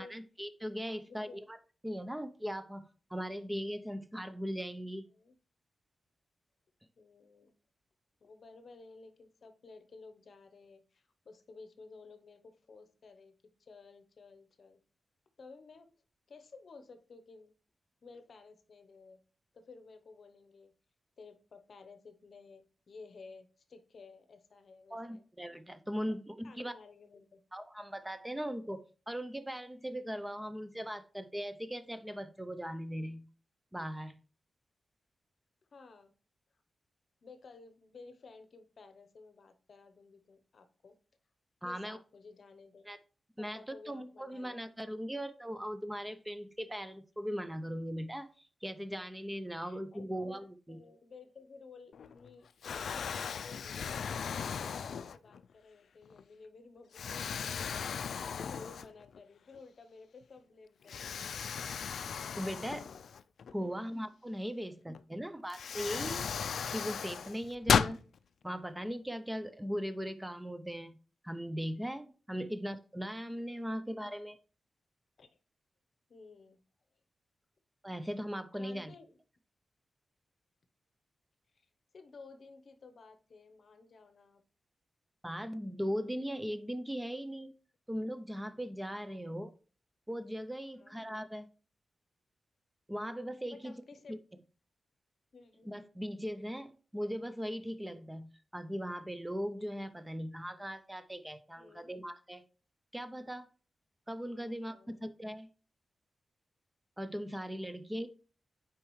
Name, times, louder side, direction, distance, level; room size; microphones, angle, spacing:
voice 1, 0.0-1.6 1.8-5.1 24.9-26.7 27.5-33.3 33.7-34.2 41.6-42.0 42.9-43.0 43.4-50.8 62.4-62.9 63.5-66.3 66.7-68.0 68.4-71.0 71.2-74.4 77.8-78.9 85.2-87.5 87.9-89.5 90.1-91.5 92.9-93.8 94.1-94.2 95.7-102.4 102.9-103.5 104.1-105.5 107.0-108.1, equal, 10° right, 0.4 m, -39 dB
voice 2, 0.8-1.4 5.1-5.4 7.0-7.5 8.2-14.8 15.4-15.9 16.3-17.5 18.0-19.2 19.5-20.7 21.2-25.2 26.0-26.1 26.4-27.4 35.7-36.1 37.2-41.0 41.6-42.9 43.4-44.6 49.6-61.3 63.6-63.8 64.6-64.8 72.4-72.6 74.0-74.2 75.2-75.3 76.1-76.6 78.6-79.0 81.5-81.7 81.9-84.4 90.7-91.1 93.5-94.2 95.3-95.7 101.6-101.9 104.5-105.0 108.0-108.1, left 4 dB, 55° left, 0.8 m, -55 dB
Explosion, 51.9-52.3 52.6-55.5 56.1-56.2 56.9-59.2 59.5-59.6 60.9-63.5 64.9-65.0 65.5-68.0, left 7 dB, 80° left, 0.3 m, -35 dB
8.6 x 4.7 x 3.1 m
wide cardioid pair, 125°, 0 cm